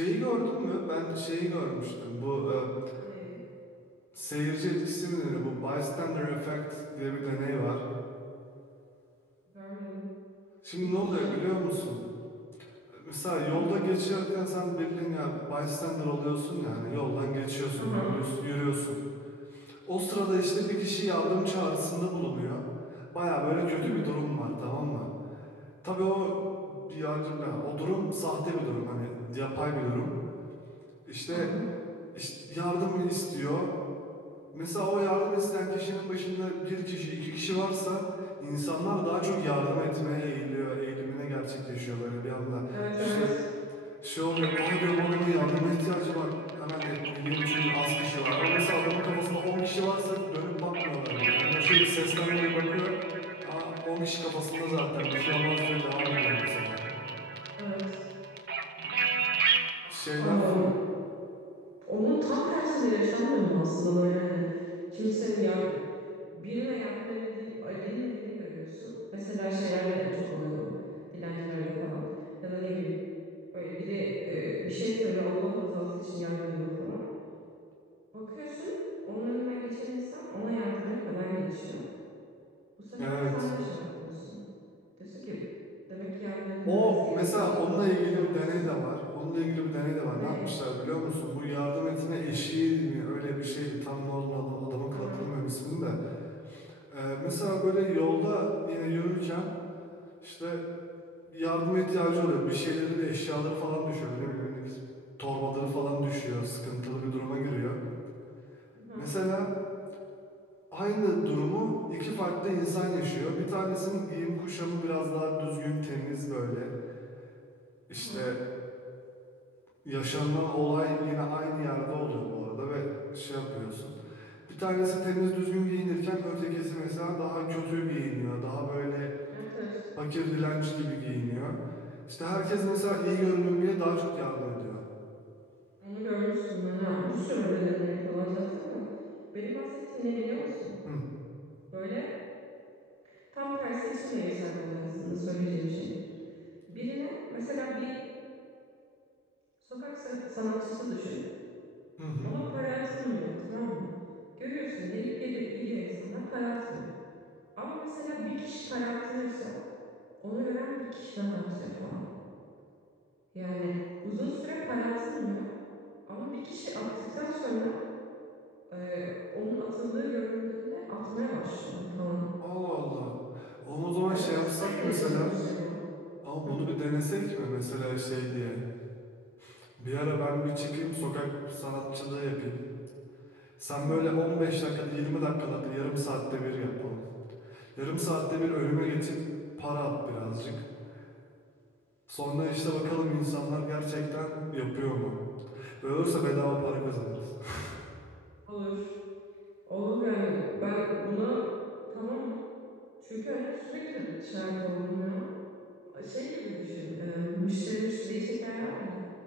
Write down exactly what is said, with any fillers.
Şeyi gördün mü? Ben şeyi görmüştüm. Bu e, seyirci etkisi mi denir? Bu bystander effect diye bir deney var. Şimdi ne oluyor biliyor musun? Mesela yolda geçerken sen bildiğin ya bystander oluyorsun yani yoldan geçiyorsun, yürüyorsun, yürüyorsun. O sırada işte bir kişi yardım çağrısında bulunuyor. Bayağı böyle kötü bir durum var, tamam mı? Tabii o yardım, o durum sahte bir durum, hani yapay bir durum. İşte, işte yardım istiyor. Mesela o yardım isteyen kişinin başında bir kişi, iki kişi varsa insanlar daha çok yardım etmeye eğiliyor, eğilimine gerçekleşiyor böyle bir anda. Evet, işte, evet. Şey oluyor, bana diyor, bana bir yardıma ihtiyacı var. Hemen elli çünkü az kişi var. Ama mesela adamın kafasında on kişi varsa dönüp bakmıyorlar. Yani şöyle seslenmeye bakıyor, on kişi kafasında zaten bir şey olmaz diye devam ediyor mesela. Evet. Şeyler... Onun tam tersine yaşanmıyor mu aslında yani? Şimdi sen ya birine yardım edip ailenin birini görüyorsun. Mesela şeylerle çok oluyor bu. Dilencilerle falan. Ya da ne bileyim. Böyle biri e, bir şey söylüyor, Allah rızası için yardım ediyor falan. Bakıyorsun, onun önünden geçen insan ona yardım etmeden geçiyor. Bu sefer evet. Sen de şey yapıyorsun. Diyorsun ki demek ki yardım etmeden O mesela onunla ilgili bir deney de var. Onunla ilgili bir deney de var. Ne yapmışlar biliyor musun? Bu yardım etme eşiği mi? Öyle bir şey. Tam ne olduğunu adamın hatırlamıyorum ismini de. Ee, mesela böyle yolda yine yürürken işte yardım ihtiyacı oluyor. Bir şeyleri de eşyaları falan düşüyor. Ne bileyim, torbaları falan düşüyor. Sıkıntılı bir duruma giriyor. Mesela aynı durumu iki farklı insan yaşıyor. Bir tanesinin giyim kuşamı biraz daha düzgün, temiz böyle. İşte yaşanan olay yine aynı yerde oluyor bu arada ve şey yapıyorsun. Bir tanesi temiz düzgün giyinirken ötekisi mesela daha kötü giyiniyor, daha böyle fakir dilenci gibi giyiniyor. İşte herkes mesela iyi görünüm diye daha çok yardım ediyor. Onu görmüşsün ben. Bir sürü öyle deney falan zaten. Benim bahsettiğim ne biliyor musun? Hı. Böyle tam tersi için de geçerli aslında söyleyeceğim şey. Birine mesela bir sokak sanatçısı düşün. Hı hı. Ama para atılmıyor, tamam mı? Görüyorsun, gelip gelip gidiyor insanlar, para atmıyor. Ama mesela bir kişi para atıyorsa, onu gören bir kişi daha atıyor falan. Yani uzun süre para atılmıyor. Ama bir kişi attıktan sonra e, onun atıldığı göründüğünde atmaya başlıyor falan. Allah Allah. Onu o zaman şey yapsak mesela, ama bunu bir denesek mi mesela şey diye. Bir ara ben bir çıkayım sokak sanatçılığı yapayım. Sen böyle on beş dakikada, yirmi dakikada, yarım saatte bir yapalım. Yarım saatte bir önüme geçip para at birazcık. Sonra işte bakalım insanlar gerçekten yapıyor mu? Böyle olursa bedava para kazanırız. Olur. Olur yani. Ben buna tamam. Çünkü hani sürekli şarkı olduğunu şey gibi düşün. E, müşteri müşteriyi çeker var ya.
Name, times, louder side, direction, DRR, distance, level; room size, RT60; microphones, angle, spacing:
voice 1, 0.0-3.1 4.1-7.8 10.6-12.0 12.9-19.0 19.5-22.6 22.9-25.1 25.8-26.4 26.7-30.1 31.0-31.5 32.1-33.7 34.5-43.3 44.0-53.0 53.4-56.8 59.9-60.4 83.0-83.3 86.7-96.2 96.5-99.5 100.2-100.6 101.3-104.8 105.2-107.8 109.0-109.5 110.7-116.7 117.9-118.4 119.8-122.9 123.1-129.1 130.0-131.7 132.2-134.8 140.9-141.0 152.0-152.4 172.4-175.3 176.2-178.6 179.4-182.6 183.6-187.0 187.5-189.1 189.6-190.5 191.0-191.1 192.1-195.1 195.5-197.8, equal, 10° left, -4 dB, 5.9 m, -31 dB
voice 2, 3.0-3.4 9.5-10.1 10.8-11.3 13.5-13.6 17.7-18.1 23.8-24.1 31.3-31.6 42.7-43.4 57.6-58.0 59.8-60.7 61.9-66.0 66.3-70.7 71.1-72.9 73.5-77.0 78.1-78.8 79.0-81.8 82.8-84.4 85.0-85.4 85.9-87.5 88.1-88.7 90.1-90.5 94.9-95.2 108.7-109.1 117.9-118.2 129.3-129.8 135.8-138.8 139.3-140.8 141.7-142.1 143.0-145.9 146.7-147.9 149.7-151.2 152.2-153.9 154.4-156.9 157.6-159.5 160.2-162.1 163.3-163.8 164.0-165.4 166.1-167.7 168.7-172.2 174.1-175.8 176.4-176.6 183.8-184.1 198.5-198.9 199.7-201.4 201.9-202.4 203.0-205.2 205.9-209.0, equal, 35° right, -7 dB, 5.9 m, -33 dB
sound 1, 44.3-59.7, right 5 dB, 50° right, 1.6 m, -32 dB
27.5 x 13.0 x 8.0 m, 2.6 s
head